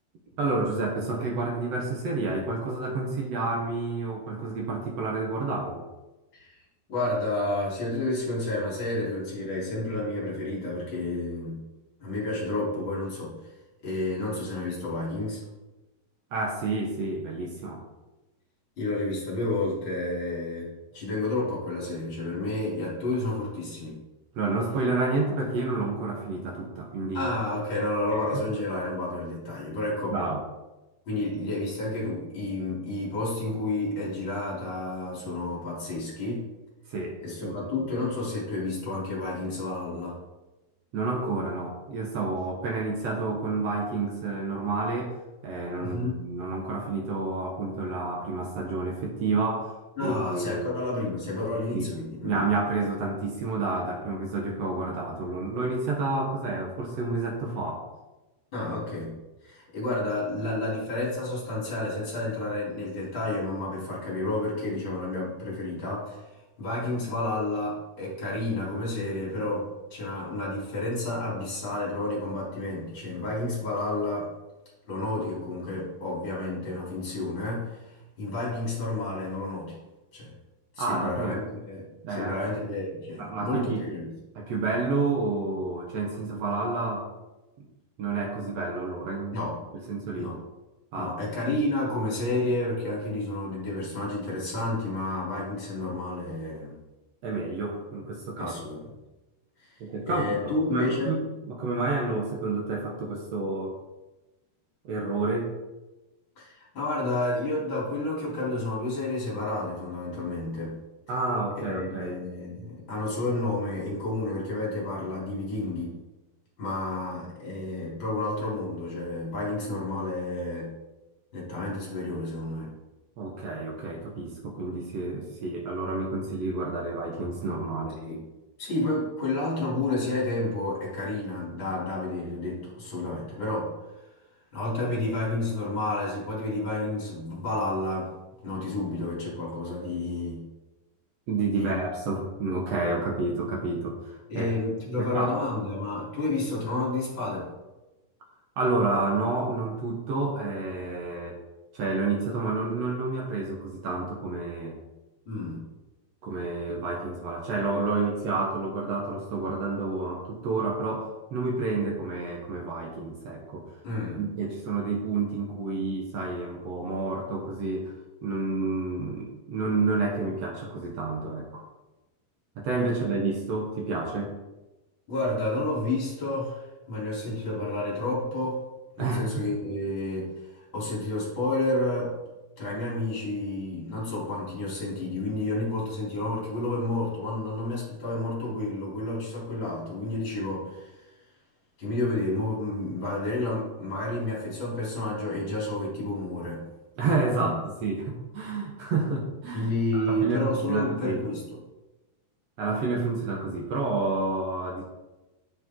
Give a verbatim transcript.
Allora, Giuseppe, so che guardi diverse serie, hai qualcosa da consigliarmi o qualcosa di particolare guardato? Guarda, se io ti dovessi consigliare una serie, ti consiglierei sempre la mia preferita perché a me piace troppo, poi non so. E non so se ne hai visto Vikings. Ah, sì, sì, bellissima. Io l'ho rivista due volte, e ci tengo troppo a quella serie, cioè per me gli attori sono fortissimi. Allora, non spoilerà niente perché io non l'ho ancora finita tutta, quindi Ah, ok, no, no, allora solo in generale, non vado nel dettaglio, però ecco, bravo. quindi li hai visti anche tu. I, i posti in cui è girata sono pazzeschi Sì, e soprattutto non so se tu hai visto anche Vikings Valhalla. non ancora, no. Io stavo appena iniziato con Vikings eh, normale, eh, non, Mhm. non ho ancora finito appunto la prima stagione effettiva e Ah, sei ancora alla prima, sei proprio all'inizio, sì, quindi. mi ha, mi ha preso tantissimo da- dal primo episodio che ho guardato. L'ho l'ho iniziata, cos'è, forse un mesetto fa. Ah, ok. E guarda, la, la differenza sostanziale, senza entrare nel dettaglio, ma ma per far capire proprio perché, diciamo, è la mia preferita, Vikings Valhalla è carina come serie, però c'è una, una differenza abissale proprio nei combattimenti. Cioè, in Vikings Valhalla lo noti che comunque ovviamente è una finzione, eh. In Vikings normale non lo noti. Cioè, Ah, sembra davvero? veramente, sembra Eh, veramente, cioè, ma, ma molto più quindi realistico. è più bello o cioè in senso Valhalla non è così bello allora, in No, quel senso lì? no, no, Ah, è carina come serie perché anche lì sono dei, dei personaggi interessanti, ma Vikings è normale, è è meglio in questo caso. assurdo. E E tu peccato, come- invece? come- ma come mai hanno secondo te fatto questo errore? No, guarda, io da quello che ho capito sono due serie separate fondamentalmente. Ah, ok, ok. Eh, hanno solo il nome in comune perché ovviamente parla di vichinghi, ma è proprio un altro mondo, cioè Vikings normale è nettamente superiore secondo me. Ok, ok, capisco. Quindi sì, sì, allora mi consigli di guardare Vikings normale. Sì, sì, poi quell'altro pure se hai tempo è carina da, da vedere, ho detto assolutamente, però una volta che vedi Vikings normale, se poi ti vedi Vikings Valhalla, noti subito che c'è qualcosa di, Di di... diverso. Ok, ho capito, ho capito. Eh, E ti devo fare una peccato. domanda, ma tu hai visto Trono di Spade? Allora, no, non tutto, eh, cioè l'ho iniziato ma non, non- non mi ha preso così tanto come, Mm. come Vikings Valhalla, cioè l'ho l'ho iniziato, l'ho guardato, lo sto guardando tuttora, però non mi prende come, come Vikings, ecco. Mm. E ci sono dei punti in cui, sai, è un po' morto, così, non, non- non è che mi piaccia così tanto, ecco. A te invece l'hai visto? Ti piace? Guarda, non l'ho visto, ma ne ho sentito parlare troppo, nel senso che eh, ho sentito spoiler tra i miei amici, non so quanti ne ho sentiti, quindi ogni volta sentivo, no, perché quello è morto, ma non, non mi aspettavo è morto quello, quello ha ucciso a quell'altro, quindi io dicevo, che mi devo vedere, mo, mm, vado a vedere la- magari mi affeziono a un personaggio e già so che tipo muore. Eh, esatto, sì. Alla Quindi, fine però funziona solo per così. questo. Alla fine funziona così, però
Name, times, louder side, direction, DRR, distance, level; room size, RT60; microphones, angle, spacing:
voice 1, 0.4-5.8 16.3-17.8 24.3-27.3 28.1-28.4 30.1-30.4 36.9-37.7 40.9-45.2 45.4-49.7 50.0-50.6 51.7-51.9 52.2-57.8 80.8-81.4 82.0-82.5 83.2-83.8 84.3-87.0 87.6-87.7 88.0-89.4 89.9-90.3 90.9-91.1 97.2-98.6 99.8-100.4 100.7-101.2 101.4-103.8 104.8-105.5 111.1-112.2 123.2-128.0 141.3-144.5 145.0-145.3 148.6-151.4 151.7-154.8 156.2-163.7 164.2-167.9 168.2-171.6 172.6-174.3 179.0-179.5 197.0-201.2 202.6-204.9, right 3 dB, 80° right, -1 dB, 1.4 m, -29 dB
voice 2, 6.9-11.6 12.0-13.3 13.8-15.4 18.8-24.0 27.1-30.2 31.1-36.5 37.2-40.2 45.8-46.2 50.0-52.4 58.5-59.1 59.4-66.2 66.6-74.3 74.9-77.8 78.2-79.7 80.1-80.3 80.8-81.8 82.1-84.0 89.3-89.5 90.2-90.4 90.9-96.7 98.4-98.9 100.1-101.1 106.4-110.8 111.6-115.9 116.6-120.7 121.3-122.7 128.0-128.2 128.6-133.7 134.5-138.1 138.4-140.4 141.5-141.8 144.3-147.5 155.3-155.6 163.8-164.2 175.1-178.6 179.0-180.3 180.5-182.2 182.6-191.0 191.8-196.6 197.4-197.5 199.5-201.4, left 2 dB, 30° left, -6 dB, 3.9 m, -30 dB
8.2 x 8.1 x 3.8 m, 1.0 s
omnidirectional pair, 4.8 m